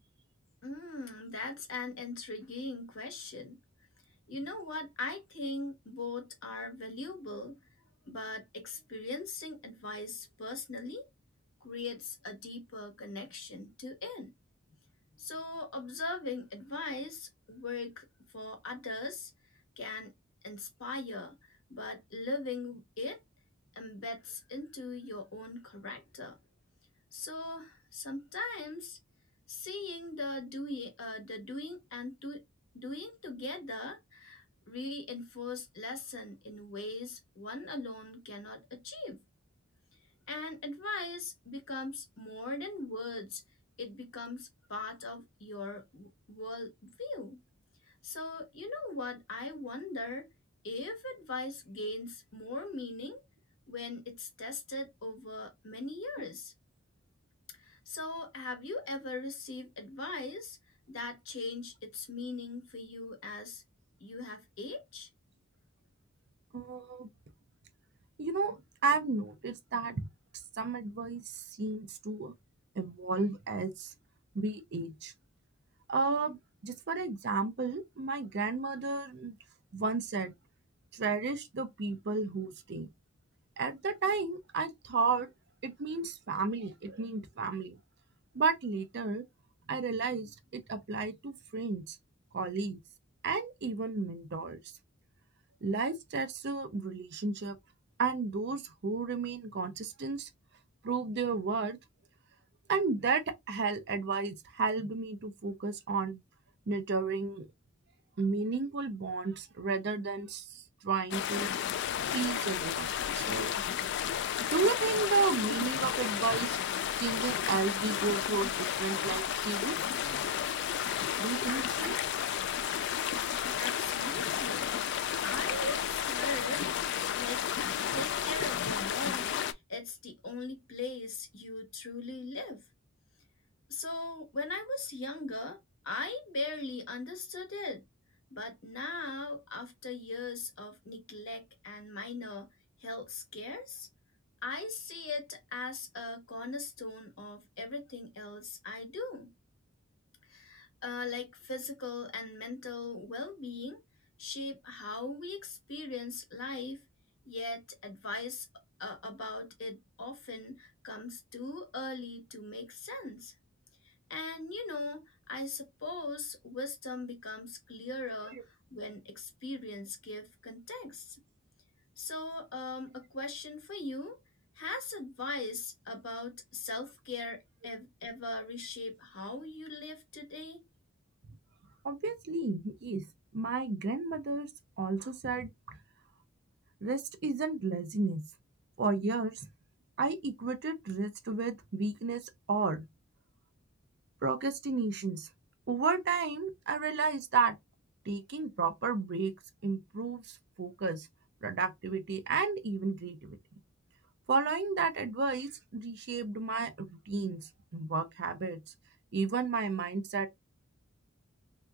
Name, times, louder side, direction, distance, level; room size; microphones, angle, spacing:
voice 1, 0.6-3.6 4.3-7.6 8.0-11.1 11.6-14.3 15.2-18.0 18.3-19.3 19.8-20.1 20.4-23.2 23.8-26.4 27.1-29.0 29.5-32.4 32.7-39.2 40.3-43.4 43.8-47.4 48.0-50.3 50.6-53.2 53.7-56.5 57.6-60.6 60.9-63.6 64.0-65.1 121.5-121.9 123.6-127.4 127.9-132.6 133.7-135.6 135.8-137.8 138.3-142.5 142.8-143.9 144.4-149.3 150.2-153.8 154.2-156.8 157.2-158.4 158.8-163.3 163.8-168.4 168.7-171.2 172.0-174.2 174.6-180.6, left 3 dB, 75° left, 1.2 m, -40 dB
voice 2, 66.5-67.1 68.2-68.6 68.8-70.1 70.6-72.3 72.8-73.9 74.3-75.1 75.9-76.4 76.6-79.4 79.7-80.3 80.9-82.9 83.6-85.3 85.6-87.8 88.3-89.2 89.7-92.0 92.3-92.8 93.2-94.6 95.6-97.6 98.0-100.3 100.8-101.8 102.7-106.2 106.7-107.5 108.2-111.5 112.1-113.9 114.4-116.6 117.0-119.8 121.2-122.0 181.8-183.1 183.3-184.5 184.8-185.8 186.8-188.2 188.8-189.4 190.0-192.2 192.5-192.8 194.2-195.3 195.7-197.6 198.1-199.3 199.6-201.1 201.4-203.4 204.3-207.4 207.7-208.6 209.1-210.3, right 4 dB, 55° right, 0.6 m, -32 dB
sound 1, 111.1-129.5, left 9 dB, 55° left, 0.3 m, -32 dB
3.4 x 2.8 x 2.3 m
head